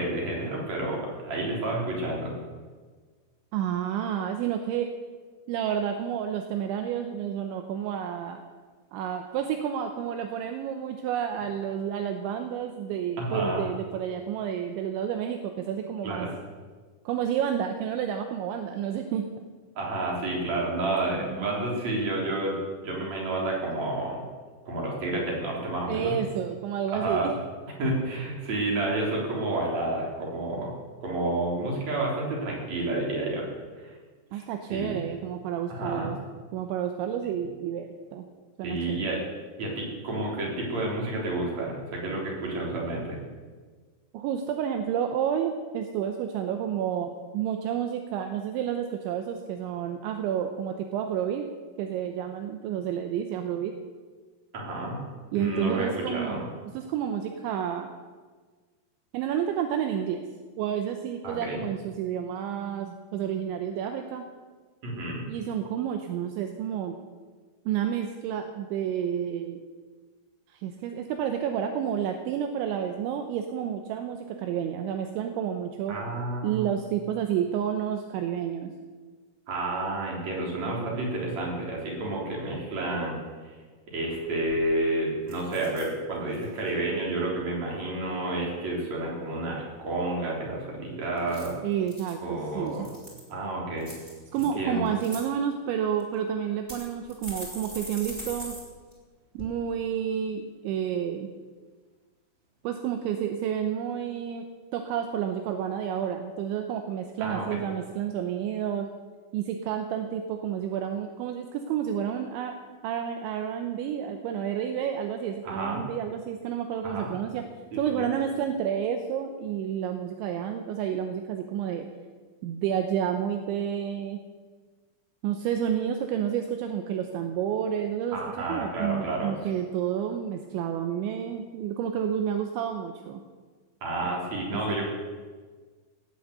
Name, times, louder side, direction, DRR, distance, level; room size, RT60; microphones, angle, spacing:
voice 1, 0.0-2.3 13.2-13.6 16.0-16.3 19.8-24.2 24.7-26.2 26.9-27.4 27.8-30.7 31.0-33.5 33.8-33.9 34.3-34.4 34.7-35.0 35.7-36.1 38.6-39.2 39.6-43.2 54.5-55.0 55.3-56.5 61.2-61.6 64.8-65.2 75.9-76.7 79.5-83.2 83.9-91.5 92.2-92.9 93.3-93.9 94.3-94.9 107.2-107.5 115.4-115.8 116.8-117.1 117.7-118.0 128.1-129.3 133.8-134.9, right 2 dB, 35° right, -2 dB, 4.4 m, -30 dB
voice 2, 3.5-4.9 5.5-8.4 8.9-16.3 17.1-19.3 21.2-21.6 25.9-27.3 34.3-36.2 36.5-38.3 38.6-39.0 44.1-51.5 51.8-53.7 55.3-56.4 56.7-57.9 59.1-60.2 60.6-64.3 65.3-67.0 67.7-69.6 70.5-76.0 76.4-78.7 91.6-92.9 94.3-98.6 99.3-101.3 102.6-104.5 104.7-108.9 109.3-112.5 112.8-117.4 117.8-121.9 122.4-124.2 125.2-133.2 134.5-134.9, right 9 dB, 80° right, 5 dB, 3.0 m, -30 dB
sound 1, 84.5-84.8 85.3-85.9 86.3-86.7 91.2-92.1 92.7-93.3 93.8-94.5 94.9-95.2 96.0-96.1 96.7-98.6 98.9-99.0 99.4-99.5, equal, 10° right, 3.9 m, -41 dB
18.5 x 8.8 x 8.1 m, 1.4 s
omnidirectional pair, 5.8 m